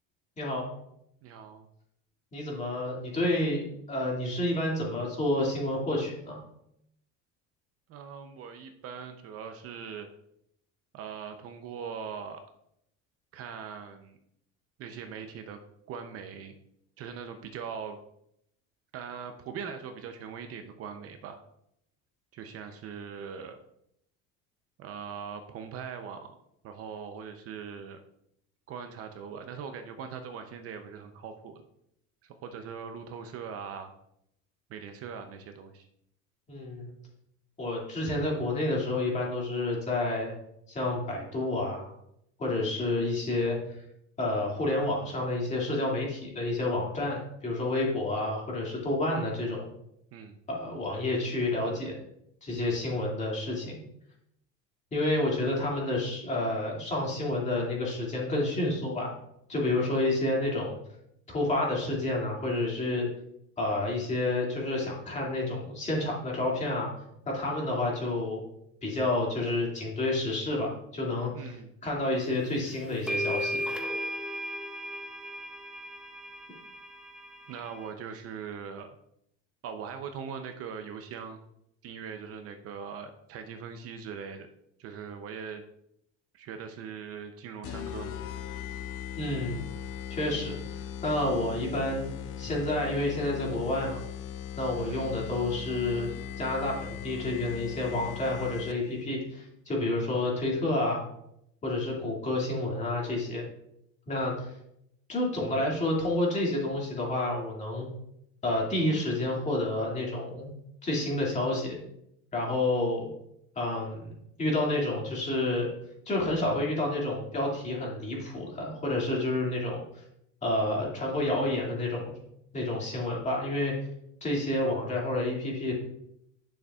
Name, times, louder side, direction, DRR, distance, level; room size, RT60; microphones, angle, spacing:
voice 1, 1.2-1.7 7.9-10.1 10.9-12.4 13.3-14.2 14.8-15.6 15.9-16.5 17.0-18.0 18.9-21.4 22.3-23.6 24.8-26.3 26.6-28.0 28.7-31.6 32.2-33.9 34.7-35.9 50.1-50.4 71.3-71.7 77.5-78.9 79.6-81.4 81.8-84.5 84.8-85.6 86.3-88.2 94.9-95.1, right 6 dB, 45° right, 6 dB, 0.6 m, -41 dB
voice 2, 2.3-6.4 36.5-36.9 37.6-40.3 40.7-41.9 42.4-43.6 44.2-49.7 50.5-52.0 52.4-53.8 54.9-59.1 59.5-60.8 61.3-63.1 63.6-66.9 67.3-68.4 68.8-71.6 71.8-73.6 89.2-89.7 90.1-94.0 94.6-96.1 96.4-101.1 101.6-103.4 104.1-104.5 105.1-107.9 108.4-110.5 110.8-111.8 112.3-113.1 113.5-114.1 114.4-115.7 116.1-120.0 120.4-122.2 122.5-123.7 124.2-125.7, left 2 dB, 20° left, -3 dB, 2.3 m, -29 dB
sound 1, 72.5-72.6 73.1-77.9, equal, 5° right, 0.6 m, -35 dB
sound 2, 87.6-99.0, left 10 dB, 45° left, 0.5 m, -39 dB
10.5 x 6.7 x 2.4 m, 0.77 s
cardioid pair, 155°, 33 cm